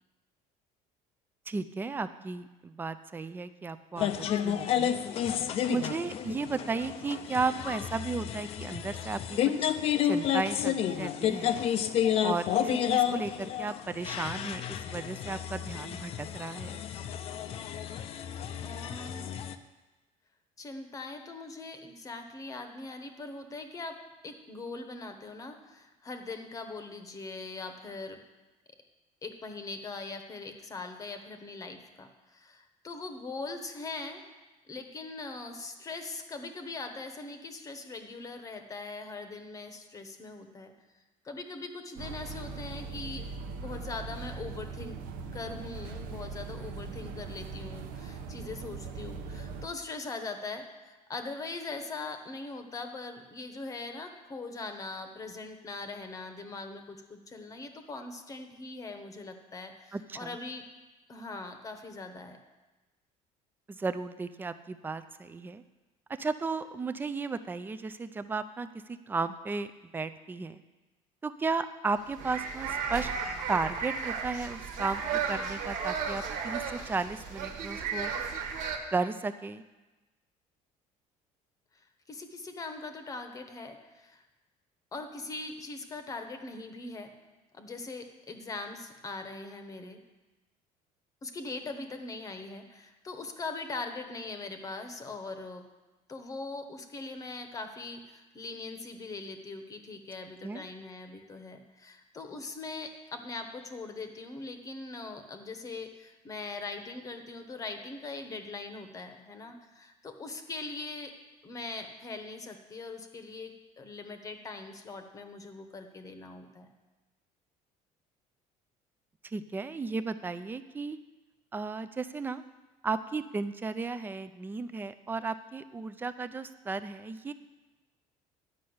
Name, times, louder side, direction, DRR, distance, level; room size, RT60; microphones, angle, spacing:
voice 1, 1.5-5.1 5.7-9.7 10.0-11.6 12.2-16.8 59.9-60.4 63.7-65.6 66.2-70.6 71.2-73.1 73.5-78.1 78.9-79.6 100.4-100.6 119.2-121.0 121.5-122.4 122.8-127.3, right 4 dB, 15° right, 11 dB, 0.4 m, -34 dB
sound 1, 4.0-19.5, left 10 dB, 45° left, 0.5 m, -31 dB
voice 2, 18.6-19.3 20.6-28.2 29.2-34.2 34.7-40.7 41.2-43.2 43.6-45.0 45.3-60.6 61.1-62.4 81.7-84.2 84.9-87.1 87.6-90.0 91.2-95.7 96.1-111.1 111.4-116.7, left 3 dB, 25° left, 6 dB, 0.9 m, -41 dB
Staten Island Ferry Interior (RT), 42.0-49.7, right 4 dB, 85° right, 0.9 m, -40 dB
sound 2, 72.0-78.8, right 6 dB, 65° right, 1.4 m, -34 dB
10.0 x 5.5 x 7.8 m, 1.1 s
cardioid pair, 150°, 14 cm